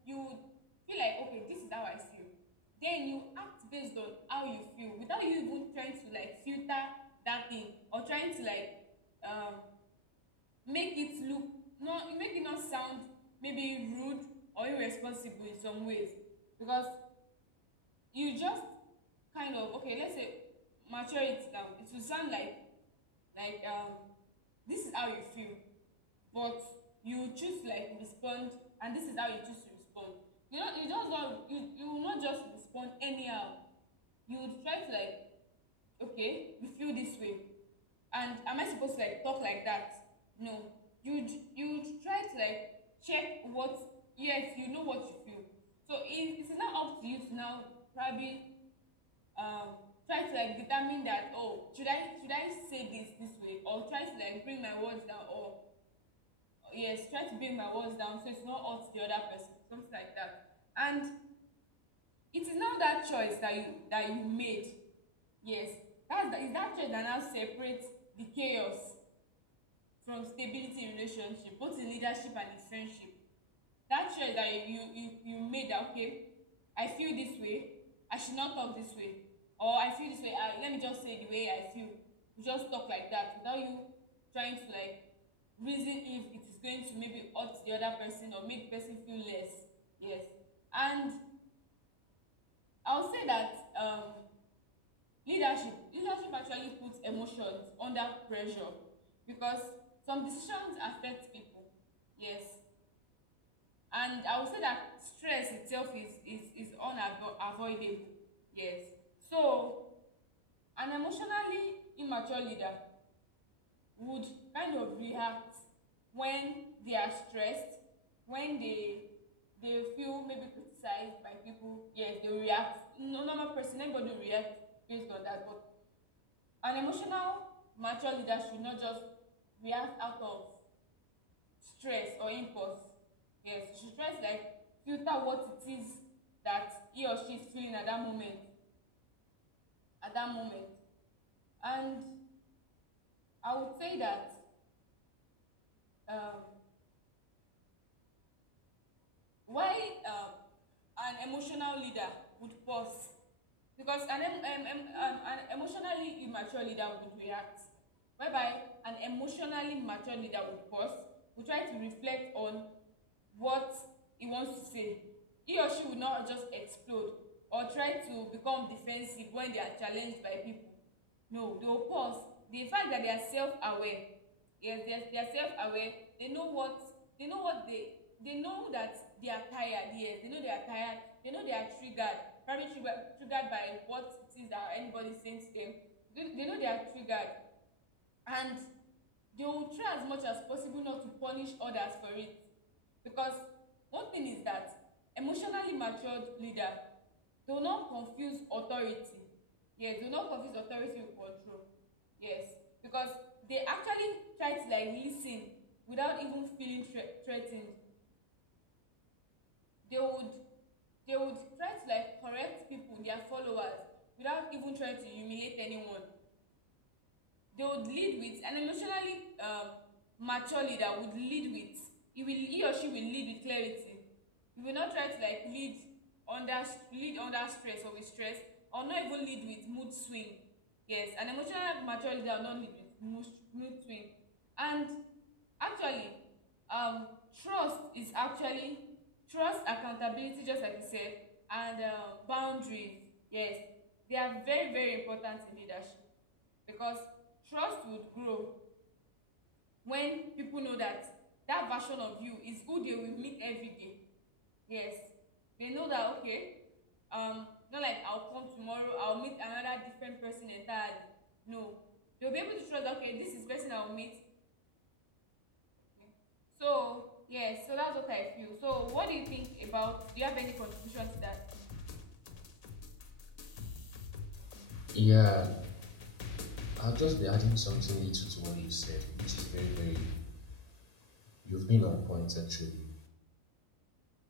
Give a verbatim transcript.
you feel like, okay, this is how I feel. Then you act based on how you feel without you even trying to like filter that thing or trying to like um make it look not make it not sound maybe rude or irresponsible in some ways, because you just kind of, okay, let's say maturity now, it will sound like like um this is how you feel, but you choose to like respond, and this is how you choose to respond. You know, you just don't you, you will not just respond anyhow. You would try to like, okay, we feel this way, and am I supposed to like talk like that? No, you you try to like check what, yes, you know what you feel. So it, it's now up to you to now probably um try to like determine that, oh, should I should I say this this way, or try to like bring my words down, or yes, try to bring my words down so it's not hurt the other person, something like that. And it is now that choice that you that you made. Yes, that's the, it's that choice that now separates the chaos from stability in relationship, both in leadership and in friendship. That choice that you you you made, that, okay, I feel this way, I should not talk this way, or I feel this way, I, let me just say the way I feel. You just talk like that without you trying to like reason if it is going to maybe hurt the other person or make the person feel less. Yes, and I'll say that um, leadership leadership actually puts emotions under pressure, because some decisions affect people. Yes, and I would say that stress itself is is is unavoidable. Yes, so an emotionally immature leader would kind of react when they are stressed, when they they feel maybe criticized by people. Yes, they react. No normal person, anybody will react based on that. But an emotional mature leader should not just react out of stress or impulse. Yes, you should try to like filter what it is that he or she is feeling at that moment. At that moment, and I would say that um, why um, an emotional leader would pause, because an, um, um, um, an emotionally immature leader would react, whereby an emotionally mature leader would pause, would try to reflect on what he wants to say. He or she would not just explode or try to become defensive when they are challenged by people. No, they will pause. The fact that they are self-aware, yes, they are, they are self-aware. They know what they know what they they know that they are tired. Yes, they know they are tired. They know they are triggered, probably triggered, triggered by what it is that anybody is saying to them. They, they know they are triggered, and they will try as much as possible not to punish others for it. Because one thing is that emotionally matured leader, they will not confuse authority. Yes, they will not confuse authority with control. Yes, because they actually try to like listen without even feeling thre- threatened. They would, they would try to like correct people, their followers, without even trying to humiliate anyone. They would lead with an emotionally um, mature leader would lead with. He will, he or she will lead with clarity. He will not try to like lead under lead under stress or with stress, or not even lead with mood swing. Yes, an emotional mature leader will not lead with mood, mood swing. And actually, um, trust is actually trust, accountability, just like you said, and uh, boundaries. Yes, they are very very important in leadership, because trust would grow when people know that that version of you is who they will meet every day. Yes, they know that, okay, um, not like I'll come tomorrow, I'll meet another different person entirely. No, they'll be able to trust that, okay, this is the person I'll meet. Okay. So, yes, so that's what I feel. So, what do you think about, do you have any contribution to that? Yeah, I'll just be adding something little to what you said, which is very, very, you've been on point actually.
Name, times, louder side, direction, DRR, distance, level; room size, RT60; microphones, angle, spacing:
voice 1, 0.1-0.4 0.9-2.3 2.8-6.9 7.3-8.6 9.2-9.6 10.7-11.4 11.8-13.0 13.4-14.2 14.5-16.1 16.6-16.9 18.1-18.6 19.3-20.3 20.9-22.5 23.3-24.0 24.7-25.5 26.3-26.7 27.0-28.5 28.8-30.1 30.5-33.5 34.3-35.1 36.0-37.4 38.1-39.8 40.4-40.7 41.0-42.6 43.0-43.7 44.2-45.4 45.9-47.7 47.9-48.4 49.4-49.8 50.1-55.5 56.6-59.4 59.7-60.3 60.8-61.1 62.3-64.7 65.4-65.7 66.1-67.8 68.1-68.8 70.1-73.1 73.9-76.1 76.8-77.6 78.1-79.1 79.6-81.9 82.4-83.8 84.3-84.9 85.6-89.5 90.0-90.2 90.7-91.2 92.8-94.2 95.3-98.7 99.3-99.7 100.1-101.6 102.2-102.4 103.9-108.1 108.5-108.8 109.3-109.7 110.8-112.8 114.0-115.4 116.1-117.6 118.3-119.0 119.6-120.5 120.8-122.7 122.9-124.5 124.9-125.5 126.6-127.4 127.8-129.0 129.6-130.4 131.8-132.7 133.4-134.4 134.9-136.0 136.4-136.7 136.9-138.4 140.0-140.7 141.6-142.0 143.4-144.2 146.1-146.5 149.5-150.3 151.0-153.1 153.8-157.4 158.2-160.9 161.5-162.6 163.3-163.8 164.2-164.9 165.5-167.1 167.5-170.7 171.3-172.2 172.5-174.0 174.6-175.9 176.2-176.7 177.2-177.9 178.2-178.9 179.2-181.0 181.2-182.2 182.5-184.0 184.4-185.7 186.1-187.3 188.3-188.6 189.3-192.3 193.2-193.4 193.9-194.6 195.2-196.8 197.5-199.2 199.8-201.6 202.2-202.4 202.8-203.1 203.4-205.5 205.9-207.7 209.9-210.3 211.1-213.8 214.2-216.0 217.5-219.8 220.2-221.7 222.1-224.0 224.6-225.7 226.3-228.4 228.7-230.3 230.9-234.1 234.6-234.9 235.6-236.2 236.7-237.1 237.3-238.8 239.3-241.1 241.5-242.9 243.3-243.6 244.1-245.9 246.8-247.0 247.4-248.5 249.8-251.0 251.5-253.9 254.7-254.9 255.6-256.4 257.1-261.1 261.5-261.7 262.2-264.1 266.0-266.1 266.6-267.0 267.3-271.4, equal, 30° right, 4 dB, 0.4 m, -38 dB
sound 1, 268.7-280.2, left 4 dB, 80° left, 1.3 m, -42 dB
voice 2, 274.9-275.7 276.8-280.1 281.4-282.8, left 5 dB, 40° left, 6 dB, 0.7 m, -31 dB
13.0 x 5.0 x 3.3 m, 0.81 s
omnidirectional pair, 1.4 m